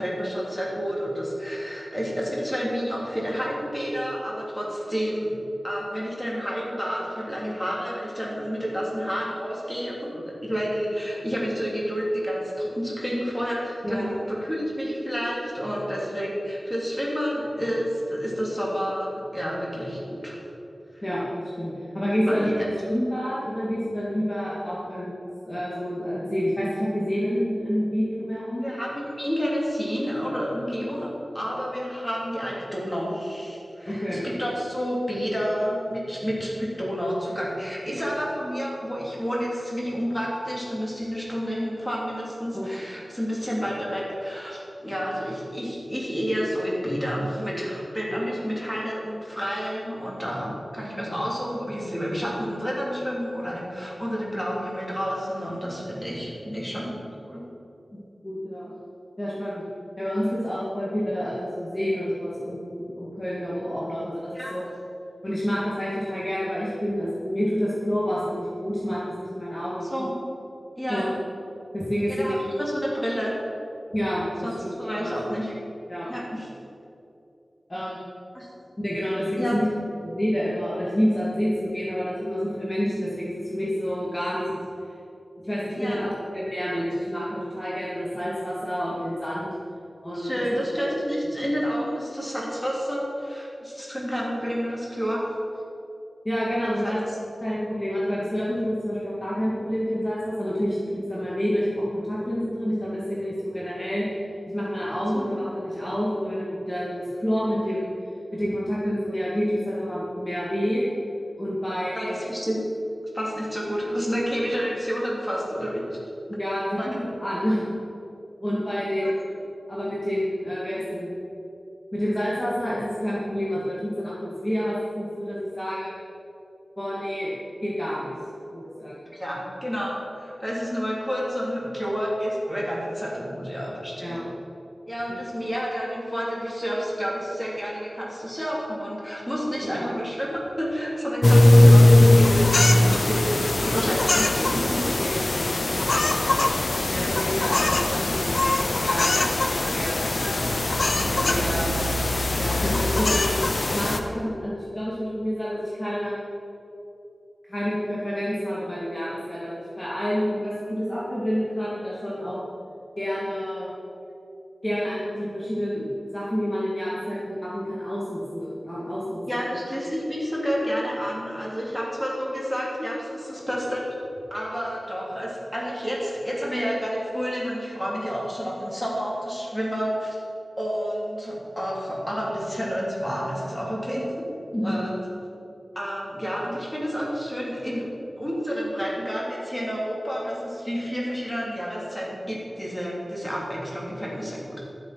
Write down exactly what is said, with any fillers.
Gefällt mir schon sehr gut und das ich es gibt zwar in Wien auch viele Hallenbäder, aber trotzdem, ähm, wenn ich dann im Hallenbad ich habe lange Haare, wenn ich dann mit den nassen Haaren rausgehe, ich meine, ich habe nicht so die Geduld, die ganz trocken zu kriegen vorher, dann Ja. verkühle ich mich vielleicht und deswegen fürs Schwimmen ist ist der Sommer, ja, wirklich gut. Ja, das stimmt. Aber gehst du dann lieber ins Schwimmbad oder gehst du dann lieber auch ins äh, so ans Seen? Ich weiß nicht, habt ihr Seen in in Wien drumherum? Wir haben in Wien keine Seen oder Umgebung, aber wir haben die alte Donau. Es Okay. gibt auch so Bäder mit mit mit Donauzugang. Ist aber von mir, wo ich wohne, jetzt ziemlich unpraktisch, da müsste ich eine Stunde hinfahren mindestens. Oh. Ist ein bisschen weiter weg. Ja, also ich ich ich eher so in Bäder mit mit am liebsten mit Halle und frei und da kann ich mir's aussuchen, ob ich jetzt lieber im Schatten drinnen schwimme oder im unter dem blauen Himmel draußen und das finde ich finde ich schon cool. Gut, ja. Ja, spannend. Ja, bei uns gibt's auch voll viele also so Seen und so was um um Köln herum auch noch. Also, das ist Ja. so und ich mag das eigentlich total gerne, weil ich bin also, mir tut das Chlorwasser nicht gut. Ich mag das nicht in meine Augen So, ja. und deswegen Ja, ist da habe ich Seen immer so 'ne Brille. Ja, das Sonst stimmt. Ja, vertrage ich's auch nicht. ja. Ja. Ähm, ne, genau, deswegen Ja. finde ich See da immer oder ich liebe es, an See zu gehen, aber da sind immer so viele Menschen, deswegen ist es für mich so gar nicht ich ich weiß nicht, ich bin dann Ja. auch so der Meermensch. Ich mag dann total gerne das Salzwasser und den Sand und Schön, das deswegen stört dich nicht in den Augen, das das Salzwasser? Das ist dann kein Problem, nur das Chlor? Ja, genau, so das Salz. ist kein Problem. Also, beim Surfen finde ich's zum Beispiel auch gar kein Problem mit dem Salzwasser. Natürlich tut's dann mal weh, weil ich habe auch Kontaktlinsen drin. Ich glaube, deswegen bin ich so generell ich mache meine Augen So. manchmal mache nicht auf, aber wenn dann das Chlor mit dem mit den Kontaktlinsen reagiert, tut's dann noch mal mehr weh und Ja, bei das verstehe ich. Das passt nicht so gut. Das ist 'ne chemische Reaktion dann fast oder wie? Ja, so fühlt sich das an. Und bei den aber mit den äh, wie heißt denn mit dem Salzwasser ist es kein Problem. Also, da tut's dann auch kurz weh, aber es ist nicht so, dass ich sage: „Boah, ne, geht gar nicht“, muss ich sagen. Ja, genau. Da ist es nur mal kurz und mit'm Chlor geht's die ganze Zeit gut, ja, verstehe. Ja. Ja, und das Meer hat ja den Vorteil, du surfst, glaube ich, sehr gerne, dann kannst du surfen und musst nicht einfach Ja. nur schwimmen, sondern kannst dich auch bewegen. Das ist wahrscheinlich ganz gut. Ja, deswegen mag ich das auch so gerne. Ich mag das total gerne. Und, ähm, ja, finde das gut. Ich mag also, ich glaube, ich würde von mir sagen, dass ich keine keine Präferenz habe bei den Jahreszeiten. Also, ich bei allem was Gutes abgewinnen kann oder schon auch gerne gerne einfach die verschiedenen Sachen, die man in Jahreszeiten machen kann, ausnutzen ähm, Ja, ausnutze. da schließe ich mich sogar gerne an. Also, ich habe zwar so gesagt, Herbst ist das Beste, aber doch, es eigentlich jetzt jetzt haben wir ja gerade Frühling und ich freue mich auch schon auf den Sommer, auf das Schwimmen und auch auch ein bisschen, wenn's warm ist, ist auch okay. Mhm. Und, ähm, ja, und ich finde es auch schön in unserem Breitengraden jetzt hier in Europa, dass es die vier verschiedenen Jahreszeiten gibt, diese diese Abwechslung gefällt mir sehr gut.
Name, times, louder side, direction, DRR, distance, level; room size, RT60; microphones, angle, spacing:
voice 1, 0.0-5.3 5.6-20.4 20.9-21.0 22.2-22.4 28.6-31.1 31.3-57.0 57.3-57.4 64.3-64.5 69.9-70.1 70.7-71.1 72.1-73.4 74.4-74.5 74.8-75.5 76.1-76.5 78.3-78.5 79.4-79.6 85.7-86.0 90.1-95.2 96.6-96.9 105.1-105.3 111.9-112.6 113.1-115.8 116.7-116.9 117.5-117.6 119.0-119.1 129.1-134.2 134.9-144.9 145.3-145.4 147.5-147.6 169.3-173.9 174.3-180.2 180.6-184.3 184.6-185.0 185.7-187.8 188.2-194.6, equal, 10° left, -5 dB, 3.3 m, -29 dB
voice 2, 21.0-22.5 22.9-28.7 33.9-34.2 42.5-42.7 48.1-48.2 57.9-58.7 59.2-59.6 60.0-64.6 65.2-70.0 70.9-71.1 71.7-72.4 73.9-74.7 74.9-75.1 75.9-76.1 77.7-78.0 78.8-79.7 80.0-84.6 85.4-86.1 86.3-89.5 90.0-90.3 96.2-97.0 97.4-104.1 104.5-107.9 108.3-110.8 111.4-112.2 116.4-117.7 118.4-119.1 119.7-121.1 121.9-125.9 126.8-127.3 127.6-128.1 128.5-129.0 134.0-134.2 139.6-139.9 142.8-142.9 145.0-146.2 146.9-150.4 151.0-151.9 152.4-153.4 153.7-156.2 157.5-162.4 163.0-163.7 164.6-169.4 184.5-184.7, equal, 25° left, -8 dB, 2.5 m, -28 dB
sound 1, 141.2-154.0, left 1 dB, 55° left, 0.8 m, -20 dB
12.5 x 8.1 x 6.1 m, 2.7 s
wide cardioid pair, 90°, 0 cm